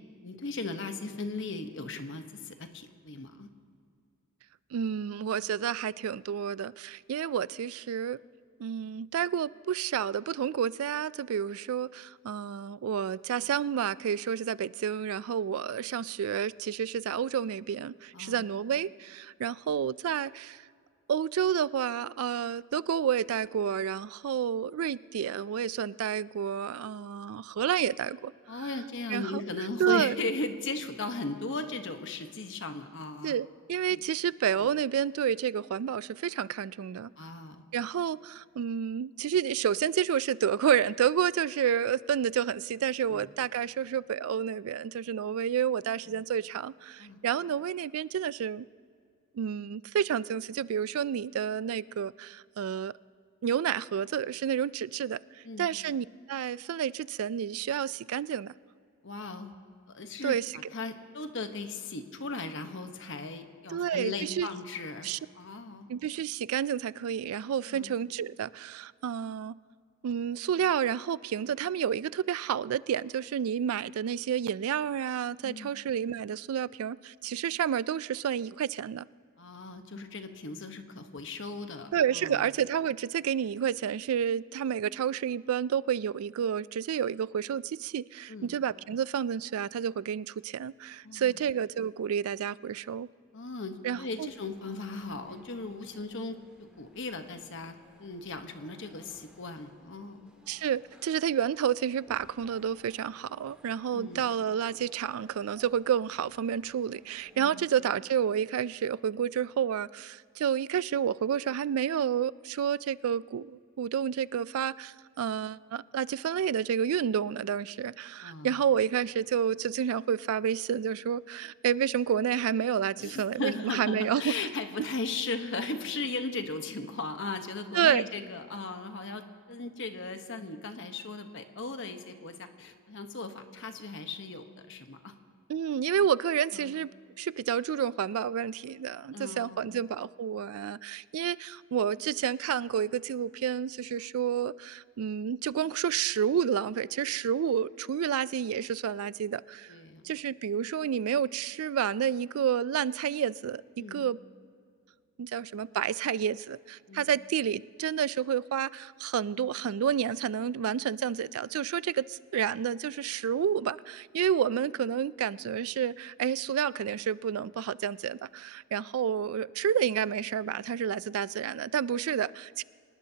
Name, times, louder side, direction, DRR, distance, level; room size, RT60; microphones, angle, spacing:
voice 1, 0.2-3.5 18.1-18.5 28.5-33.4 33.9-34.0 34.6-34.7 37.2-37.6 43.1-43.3 46.1-46.2 47.0-47.2 55.4-55.7 59.0-59.5 59.9-60.4 60.7-65.1 65.3-65.9 67.7-67.9 75.4-75.7 79.4-82.5 88.3-88.5 91.0-91.4 93.3-100.3 103.9-104.2 107.3-107.7 118.2-118.6 123.0-135.1 136.5-136.7 139.1-139.8 149.7-150.0 153.8-154.1 156.9-157.1, left 3 dB, 55° left, 7 dB, 1.1 m, -37 dB
voice 2, 4.7-8.2 8.6-20.6 21.1-28.3 29.1-29.4 29.8-30.2 33.2-37.1 37.7-48.7 49.4-52.9 53.4-55.2 55.6-58.5 60.2-60.5 63.7-64.5 65.0-65.2 65.9-69.5 70.0-79.1 81.9-93.1 93.8-94.3 100.5-124.3 127.7-128.0 135.5-136.9 137.2-149.7 150.0-154.2 155.2-172.6, right 8 dB, 80° right, 20 dB, 0.3 m, -30 dB
sound 1, 93.7-107.4, equal, 5° right, 1.8 m, -60 dB
25.5 x 19.0 x 2.8 m, 2.2 s
head